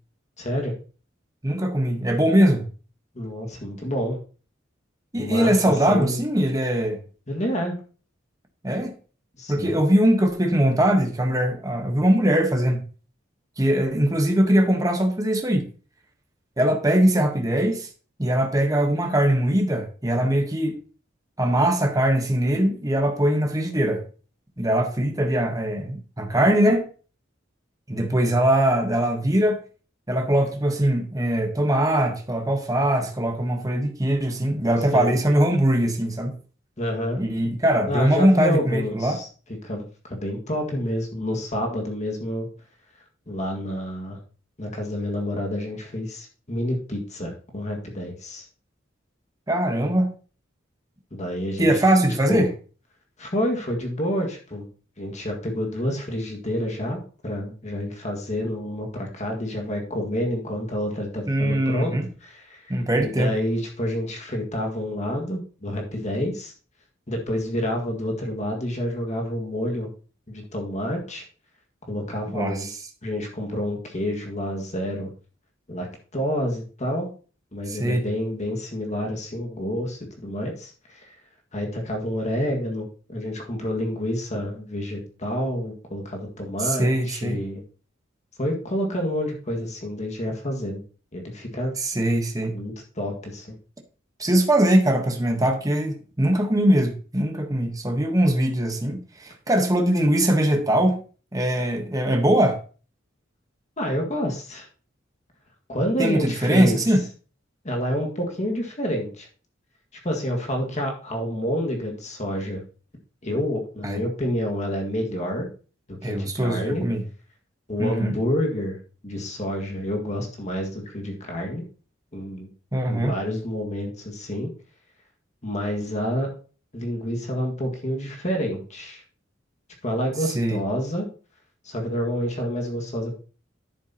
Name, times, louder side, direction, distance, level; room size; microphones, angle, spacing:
voice 1, 0.4-0.7 3.2-4.2 5.2-6.2 7.3-7.7 9.4-9.8 34.9-35.1 36.8-37.2 37.9-39.3 39.6-42.5 43.3-44.2 44.6-48.5 51.1-51.7 52.3-52.5 53.2-54.7 55.0-61.9 62.2-66.5 67.1-69.9 70.3-71.2 71.9-72.7 73.0-75.1 75.7-75.9 76.1-77.1 77.5-81.1 81.5-87.6 88.4-90.8 91.1-91.7 92.5-93.6 103.8-104.7 105.7-106.8 107.6-109.3 110.0-112.6 113.2-115.5 116.0-116.8 117.7-118.8 119.0-121.6 122.1-122.5 122.9-124.5 125.4-126.3 126.7-129.0 129.8-131.1 131.6-133.1, equal, 35° left, 1.8 m, -28 dB
voice 2, 1.4-2.7 5.1-7.0 8.6-8.9 9.5-12.8 13.6-15.7 16.6-17.9 18.2-20.8 21.4-24.0 24.6-26.9 27.9-29.6 30.1-36.3 37.2-39.2 49.5-50.1 51.6-52.5 61.3-62.1 62.7-63.3 72.3-72.7 77.7-78.1 86.6-87.4 91.8-92.6 94.2-101.0 101.3-102.6 106.0-107.0 113.8-114.0 116.0-117.0 117.8-118.1 122.7-123.2 130.3-130.6, right 1 dB, 20° right, 1.2 m, -21 dB
10.5 x 8.2 x 2.9 m
head